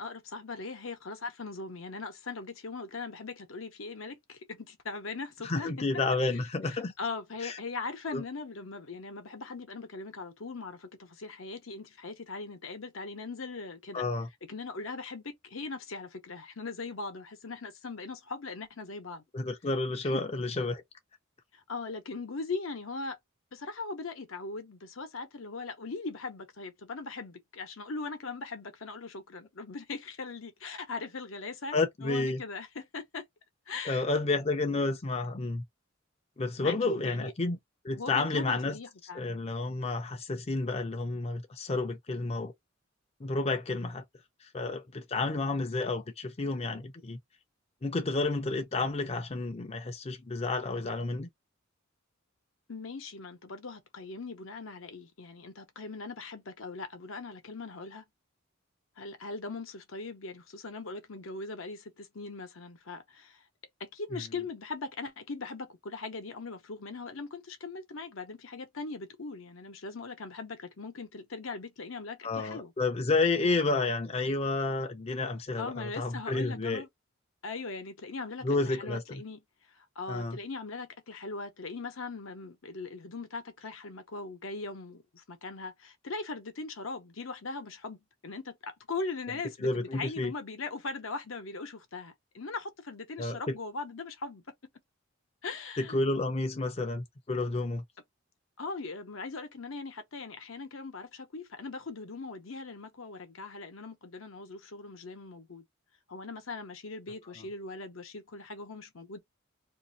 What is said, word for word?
أقرب صاحبة ليّا هي خلاص عارفة نظامي، يعني أنا أساسًا لو جيت في يوم وقُلت لها أنا باحبِك هتقول لي: "في إيه مالِك أنتِ تعبانة سخنة؟" أنتِ تعبانة. آه، فهي هي عارفة إن بالضبط. أنا ب لمّا ب يعني لمّا باحب حد يبقى أنا باكلمِك على طول، معرّفاكِ تفاصيل حياتي، أنتِ في حياتي تعالي نتقابل، تعالي ننزل، كده. آه. لكن أنا أقول لها باحبِك هي نَفْسي على فكرة، إحنا زي بعض، باحس إن إحنا أساسًا بقينا صحاب لإن إحنا زي بعض. بتختاري اللي شبه اللي شبهِك. آه، لكن جوزي يعني هو بصراحة هو بدأ يتعوّد، بس هو ساعات اللي هو لأ قولي لي باحبك طيب، طَب أنا باحبِك عشان أقول له وأنا كمان باحبك، فأنا أقول له شكرًا، ربنا يخلّيك، عارف الغلاسة؟ أوقات هو أنا بي كده. أوقات بيحتاج إن هو يسمعها، إمم. بس برضه أكيد يعني يعني أكيد هو بتتعاملي بيطلبها مع بصريحة ناس فعلًا. اللي هم حساسين بقى، اللي هم بيتأثّروا بالكلمة و بربع الكلمة حتى، فبتتعاملي معاهم إزاي أو بتشوفيهم يعني بي ممكن تغيّري من طريقة تعاملِك عشان ما يحسّوش بزعل أو يزعلوا منِّك؟ ماشي، ما أنت برضه هتقيّمني بناءً على إيه؟ يعني أنت هتقيّم إن أنا باحبك أو لأ بناءً على كلمة أنا هاقولها؟ هل هل ده مُنصِف طيب؟ يعني خصوصًا أنا باقول لك متجوّزة بقى لي ست سنين مثلًا، ف أ أكيد مش إمم. كلمة باحبك أنا أكيد باحبك وكل حاجة دي أمر مفروغ منها وإلا ما كنتش كمّلت معاك، بعدين في حاجات تانية بتقول، يعني أنا مش لازم أقول لك أنا باحبك، لكن ممكن تل ترجع البيت تلاقيني عاملة لك أكل آه، حلو. طيب زي إيه بقى يعني؟ أيوه، ادّينا أمثلة آه، ما بقى أنا لسه هاقول بتعبّري لك إزاي؟ أهو. أيوه، يعني تلاقيني عاملة لك أكلة جوزِك حلوة، مثلًا. تلاقيني آه، آه. تلاقيني عاملة لك أكلة حلوة، تلاقيني مثلًا م م ال الهدوم بتاعتك رايحة المكوى وجاية وم وفي مكانها، تلاقي فردتين شراب، دي لوحدها مش حُب، إن أنت ت كل أنتِ الناس كده بت بتقولي بتعاني إن فيه. هُم بيلاقوا فردة واحدة ما بيلاقوش أختها، إن أنا أحُط فردتين آه، الشراب تك جوّه بعض ده مش حُب. تكوي له القميص مثلًا، تكوي له هدومه. آه، ي م عايزة أقول لك إن أنا يعني حتى يعني أحيانًا كده ما باعرفش أكوي، فأنا باخد هدومه أودّيها للمكوى وأرجّعها، لإن أنا مقدّرة إن هو ظروف شغله مش دايمًا موجود. هو أنا مثلًا لمّا أشيل البيت وأشيل آه. الولد وأشيل كل حاجة وهو مش موجود؟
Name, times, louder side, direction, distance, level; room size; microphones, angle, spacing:
voice 1, 0.0-5.8 7.0-14.0 14.5-19.2 20.0-20.2 21.5-23.2 23.5-33.2 33.7-34.0 36.6-37.3 37.9-39.4 52.7-58.0 59.0-63.4 63.8-72.7 75.6-76.9 77.4-79.4 80.0-94.4 95.4-96.0 98.6-105.6 106.1-109.2, left 3 dB, 70° left, 0.9 m, -40 dB
voice 2, 5.4-6.9 7.4-7.6 8.1-8.2 13.9-14.3 19.3-20.8 31.7-32.4 33.9-35.6 36.4-37.6 37.8-38.8 39.1-42.5 43.2-44.0 44.4-47.2 47.8-51.3 64.1-64.2 72.2-76.8 78.4-79.2 80.1-80.4 89.6-90.3 93.2-93.5 95.8-97.8, left 3 dB, 30° left, 0.5 m, -30 dB
2.6 x 2.4 x 4.0 m
head